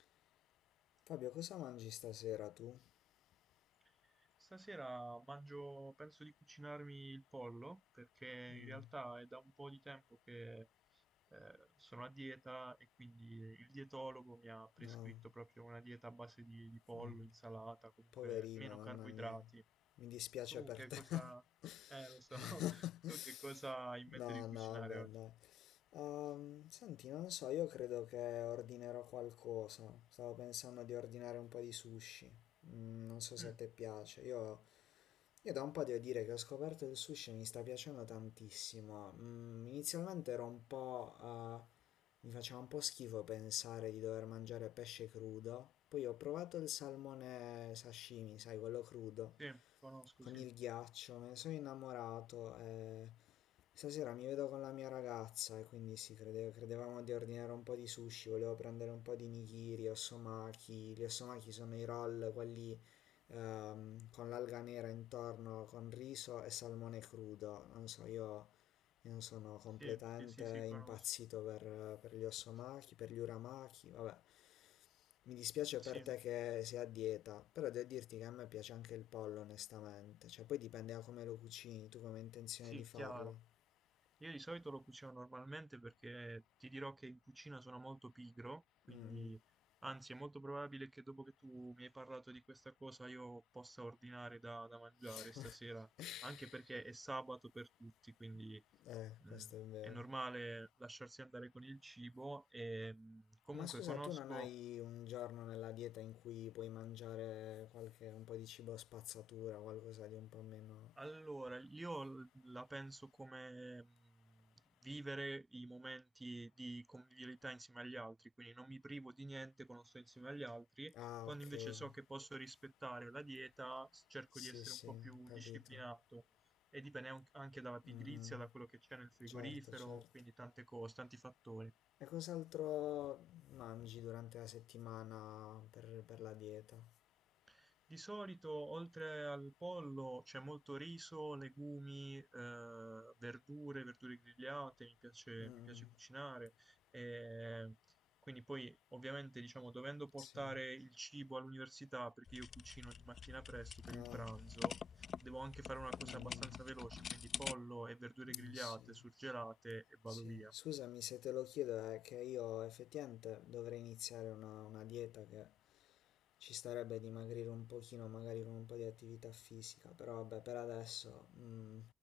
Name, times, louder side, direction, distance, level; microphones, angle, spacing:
voice 1, 1.1-2.8 8.5-8.9 14.8-15.2 16.9-17.2 18.2-19.4 20.0-21.3 21.6-23.6 24.1-25.3 25.9-32.3 32.6-34.6 35.4-41.6 42.2-49.3 50.2-53.1 53.8-62.8 63.3-68.4 69.0-74.2 75.3-83.4 88.9-89.3 95.0-95.6 96.0-96.6 98.9-100.0 103.5-110.9 120.9-121.8 124.3-125.8 127.8-128.4 129.3-130.0 132.0-136.8 145.4-145.9 150.2-150.3 153.9-154.3 156.0-156.6 158.3-158.8 160.1-165.5 166.4-171.8, left 14 dB, 85° left, 2.5 m, -46 dB
voice 2, 4.4-10.7 11.3-19.6 20.5-21.4 21.9-22.6 23.1-25.1 33.4-33.6 49.4-50.5 69.8-71.0 75.8-76.0 82.6-83.3 84.2-89.4 89.8-95.9 96.2-98.6 99.2-99.5 99.8-104.5 111.0-114.5 114.8-120.9 121.2-126.2 126.7-131.7 137.5-147.8 148.3-160.5, right 2 dB, 15° right, 2.1 m, -49 dB
sound 1, 152.3-157.5, left 7 dB, 50° left, 0.6 m, -47 dB
cardioid pair, 90°, 0 cm